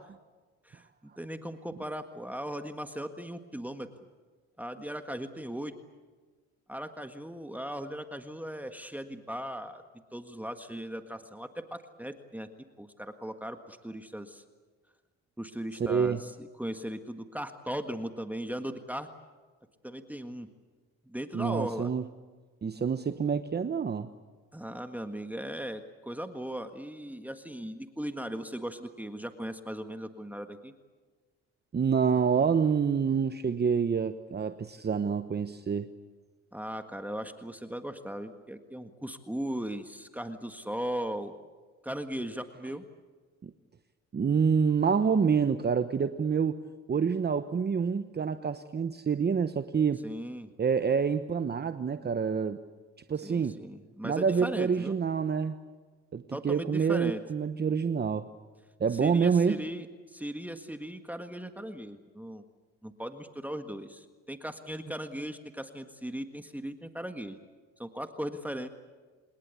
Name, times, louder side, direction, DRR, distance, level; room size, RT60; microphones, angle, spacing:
voice 1, 0.6-3.9 4.6-5.7 6.7-9.8 10.1-12.5 12.8-14.4 15.4-19.1 19.8-20.5 21.1-21.9 24.5-30.7 36.5-41.3 41.8-42.8 50.0-50.5 53.2-55.0 56.3-57.2 58.9-62.4 62.8-67.4 67.8-68.7, equal, 5° right, 7 dB, 1.7 m, -38 dB
voice 2, 15.9-16.2 21.3-22.0 22.6-24.1 31.7-35.9 43.4-43.5 44.1-46.6 46.9-50.0 50.6-52.6 53.1-53.6 54.0-55.5 56.1-58.3 58.8-59.6, right 6 dB, 35° right, 10 dB, 1.0 m, -27 dB
27.5 x 21.0 x 8.4 m, 1.4 s
cardioid pair, 90°, 30 cm